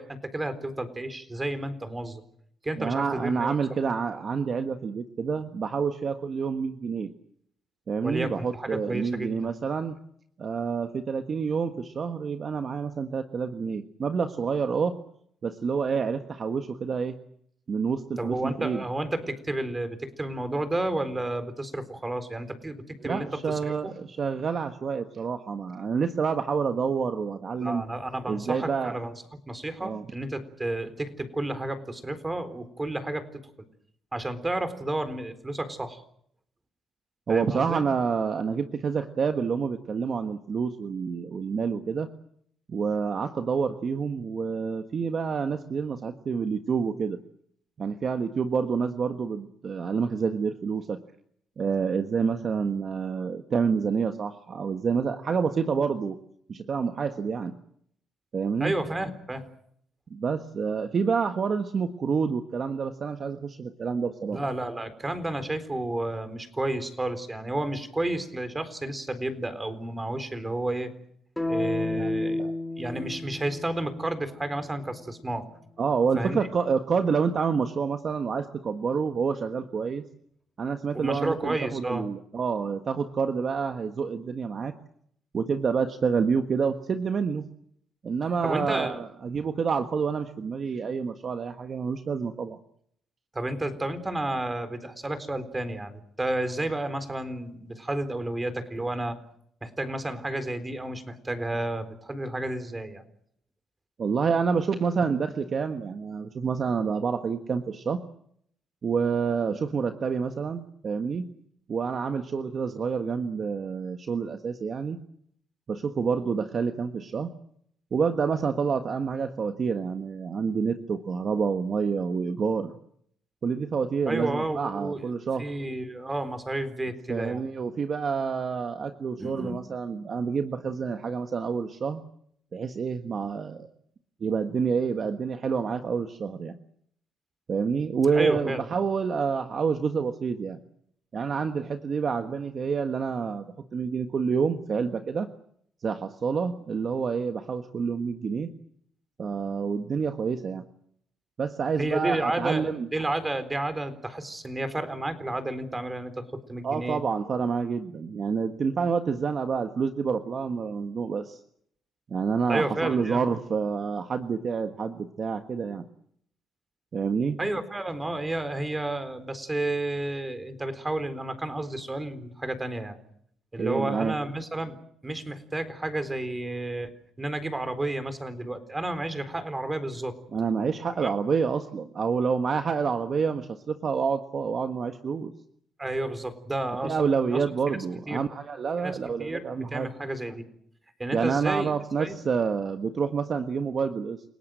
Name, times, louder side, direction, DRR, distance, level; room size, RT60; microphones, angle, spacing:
voice 1, 0.0-2.2 2.6-3.5 8.0-9.5 18.2-23.9 27.6-29.1 29.5-33.3 34.1-36.0 37.3-37.8 58.6-59.5 64.3-70.9 71.5-72.5 72.8-75.5 76.2-76.4 80.9-82.1 88.4-89.0 93.3-99.2 99.6-103.0 124.1-125.0 125.4-127.4 129.2-129.6 138.1-138.7 151.8-157.0 162.5-163.2 167.4-173.0 173.5-174.8 175.0-176.9 177.2-180.2 181.0-181.1 185.8-187.0 187.3-187.8 188.1-188.3 188.8-190.5 191.0-191.7 192.0-192.2, right 1 dB, 20° right, 10 dB, 4.0 m, -31 dB
voice 2, 2.8-7.1 7.9-10.0 10.4-14.9 15.4-17.1 17.7-18.8 23.0-27.8 28.3-29.0 29.8-30.0 37.3-42.1 42.7-47.2 47.8-51.0 51.6-56.2 56.5-57.6 58.3-58.7 60.1-64.4 71.9-72.5 75.8-80.0 80.6-84.7 85.3-87.4 88.0-92.6 104.0-108.0 108.8-111.3 111.7-115.0 115.7-117.3 117.9-122.8 123.4-125.5 127.1-132.0 132.5-133.7 134.2-136.5 137.5-140.6 141.1-143.5 143.7-145.3 145.8-148.5 149.2-150.6 151.4-152.9 156.6-161.4 162.1-165.8 166.9-167.4 173.6-174.1 180.3-185.3 186.8-189.9 191.1-194.2, right 5 dB, 50° right, 7 dB, 1.5 m, -28 dB
sound 1, 71.4-75.4, left 2 dB, 10° left, 2.9 m, -32 dB
29.0 x 18.0 x 7.9 m, 0.68 s
cardioid pair, 90°, 0 cm